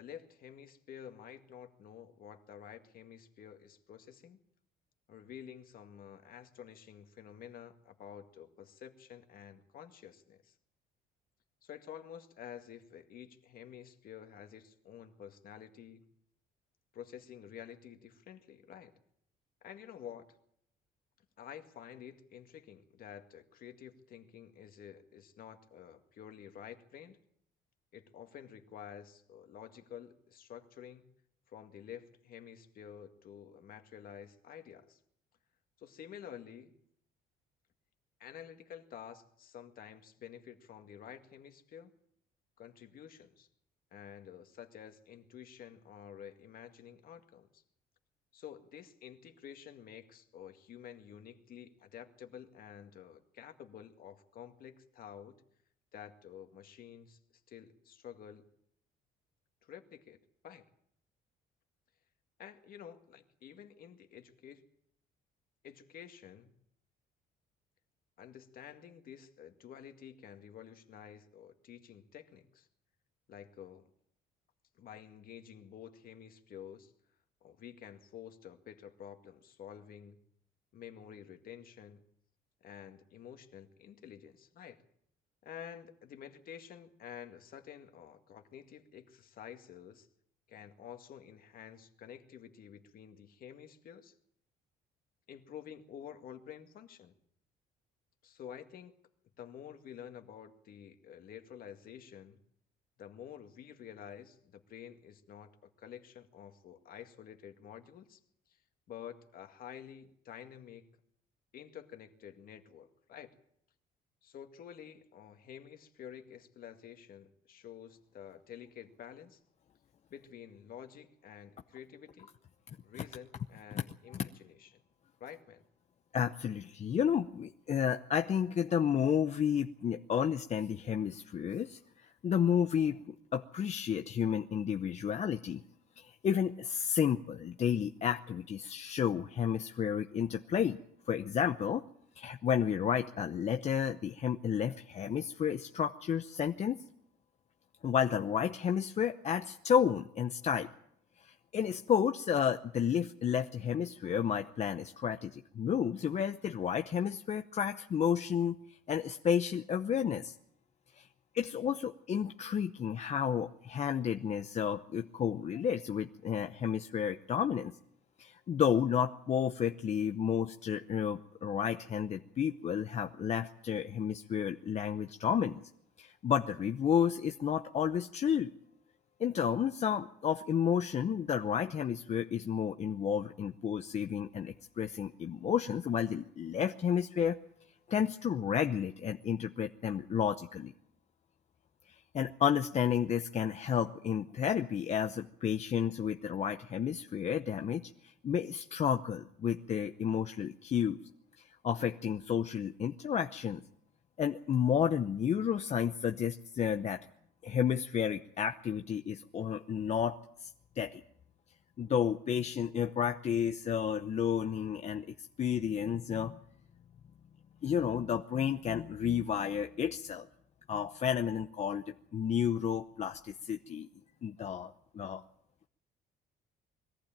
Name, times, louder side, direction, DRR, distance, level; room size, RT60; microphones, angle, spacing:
voice 1, 0.0-4.4 5.1-10.5 11.6-16.1 16.9-18.9 19.6-20.3 21.4-27.2 27.9-31.1 31.5-35.0 35.8-36.7 38.2-41.9 42.6-43.5 43.9-47.6 48.3-55.4 55.9-57.2 57.5-58.5 59.6-60.2 60.4-60.6 62.4-64.6 65.6-66.5 68.2-72.7 73.3-73.9 74.8-76.9 77.4-80.2 80.7-82.0 82.6-84.8 85.4-90.1 90.5-94.1 95.3-97.1 98.2-98.9 99.4-102.4 103.0-108.2 108.5-108.6 108.9-110.9 111.5-113.4 114.2-119.4 120.1-122.3 122.8-124.8 125.2-125.6, left 9 dB, 60° left, 6 dB, 2.0 m, -50 dB
voice 2, 126.1-135.6 136.0-140.8 141.1-141.8 142.2-146.8 147.8-150.7 151.2-160.3 161.0-161.1 161.3-167.8 168.2-175.6 176.0-178.5 179.2-187.4 187.9-190.7 191.9-201.0 201.4-203.6 204.2-207.0 207.4-210.5 210.8-211.0 211.8-215.1 215.4-216.4 217.6-220.3 220.7-223.9 224.2-225.2, left 8 dB, 40° left, 8 dB, 0.8 m, -31 dB
22.0 x 14.5 x 8.9 m, 0.71 s
cardioid pair, 110°, 17 cm